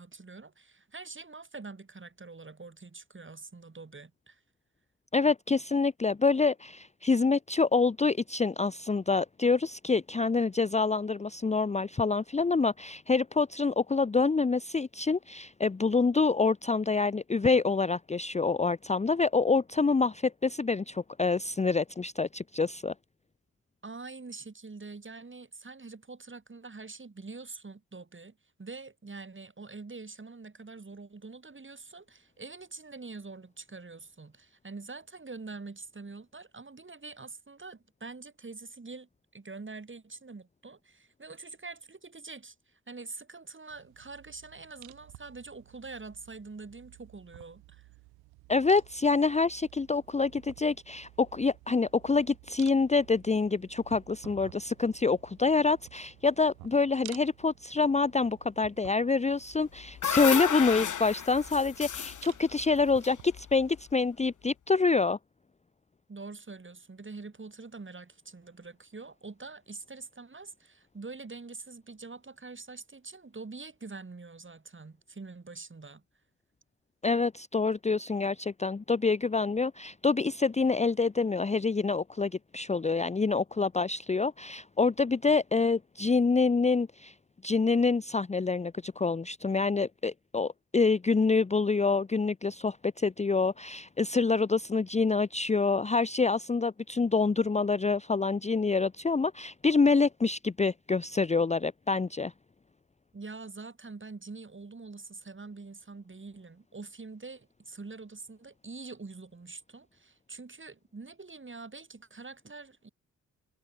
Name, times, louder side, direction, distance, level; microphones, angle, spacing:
voice 1, 0.0-4.4 23.8-47.9 66.1-76.0 103.1-112.9, right 3 dB, 30° right, 6.3 m, -45 dB
voice 2, 5.1-22.9 48.5-65.2 77.0-87.1 87.4-102.3, left 4 dB, 20° left, 0.7 m, -26 dB
sound 1, 43.7-63.3, right 22 dB, 85° right, 2.0 m, -54 dB
sound 2, 59.5-63.8, left 8 dB, 55° left, 1.7 m, -33 dB
hypercardioid pair, 45°, 37 cm